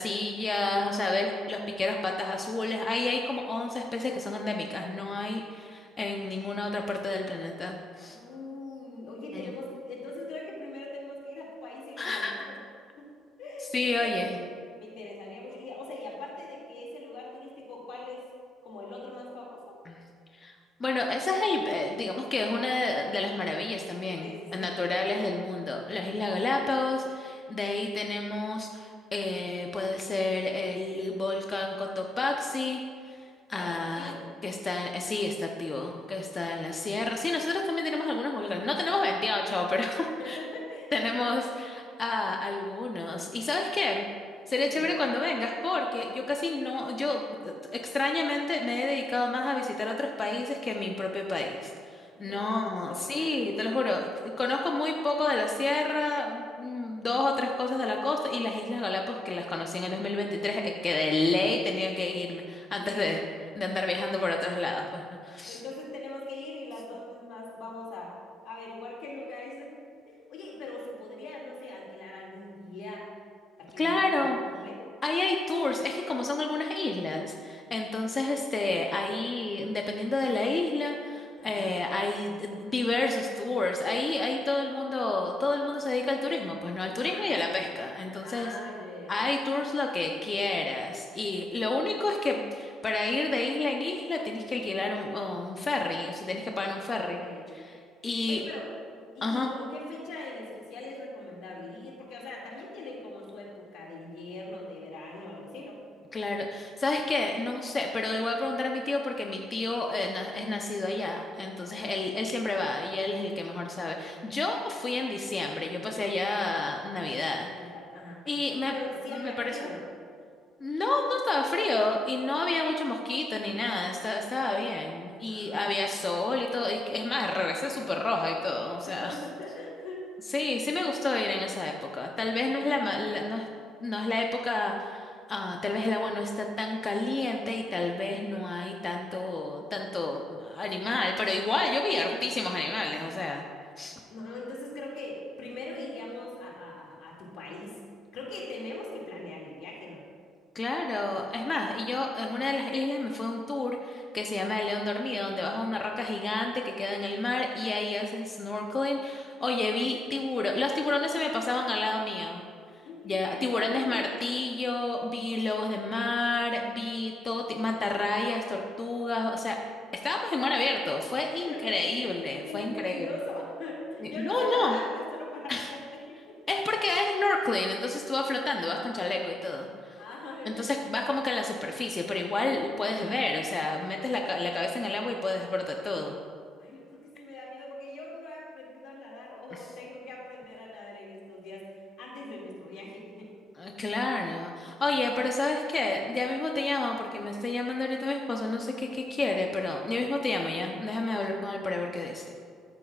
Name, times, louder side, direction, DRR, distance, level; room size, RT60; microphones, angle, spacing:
voice 1, 0.0-8.2 9.3-9.5 12.0-12.3 13.7-14.4 19.9-20.0 20.3-20.5 20.8-34.1 34.4-40.4 40.9-44.0 44.5-47.5 47.8-63.2 63.5-65.6 73.8-74.4 75.0-88.5 89.1-97.2 98.0-98.4 99.2-99.5 106.1-117.5 118.3-118.7 119.1-119.5 120.6-129.1 130.3-133.5 133.8-143.4 143.8-143.9 150.5-162.4 163.0-169.6 170.0-173.1 174.0-174.8 175.5-175.7 176.5-180.0 180.5-186.2 193.6-202.3, left 2 dB, 30° left, 1 dB, 0.7 m, -30 dB
voice 2, 8.0-12.6 13.0-13.1 13.4-14.2 14.8-18.2 18.6-19.7 24.2-24.8 33.6-34.2 40.2-41.2 44.6-44.9 52.2-53.4 53.7-53.8 62.9-63.0 65.3-68.1 68.4-69.8 70.1-73.1 73.6-74.9 81.4-81.7 87.0-87.5 88.2-89.1 96.7-97.4 98.3-98.7 99.1-105.8 117.5-118.2 118.7-119.8 125.3-125.7 125.9-126.1 128.8-130.1 132.4-132.7 141.9-142.1 142.5-142.7 142.9-143.0 144.1-147.8 148.1-150.0 162.8-164.0 171.4-175.8 176.1-176.4 180.0-180.8 186.6-193.3, left 2 dB, 75° left, -3 dB, 2.3 m, -41 dB
14.0 x 8.2 x 2.4 m, 2.1 s
cardioid pair, 100°, 0 cm